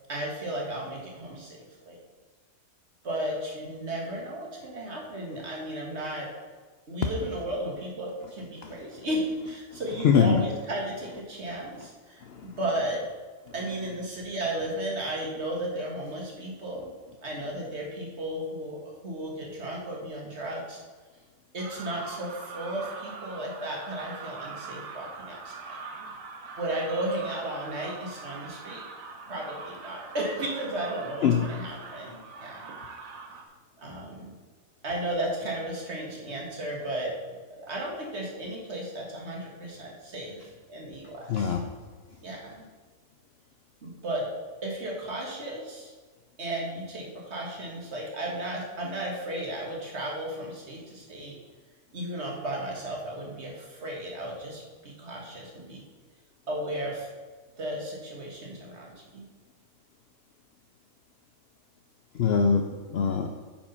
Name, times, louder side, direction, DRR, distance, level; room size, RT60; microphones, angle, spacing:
voice 1, 0.1-1.6 1.8-2.0 3.0-6.3 6.9-13.0 13.5-16.9 17.2-20.8 21.5-25.8 26.6-28.8 29.3-32.7 33.8-34.3 34.8-37.1 37.5-41.6 42.2-42.6 43.8-44.3 44.6-45.9 46.4-51.4 51.9-55.8 56.5-57.1 57.6-59.2, right 1 dB, 50° right, -2 dB, 1.8 m, -34 dB
voice 2, 10.0-10.5 12.3-12.5 31.2-31.5 41.3-41.7 62.1-63.3, left 6 dB, 65° left, 5 dB, 0.6 m, -23 dB
sound 1, 21.6-33.4, right 4 dB, 65° right, 1.3 m, -42 dB
8.9 x 4.9 x 5.3 m, 1.4 s
omnidirectional pair, 1.5 m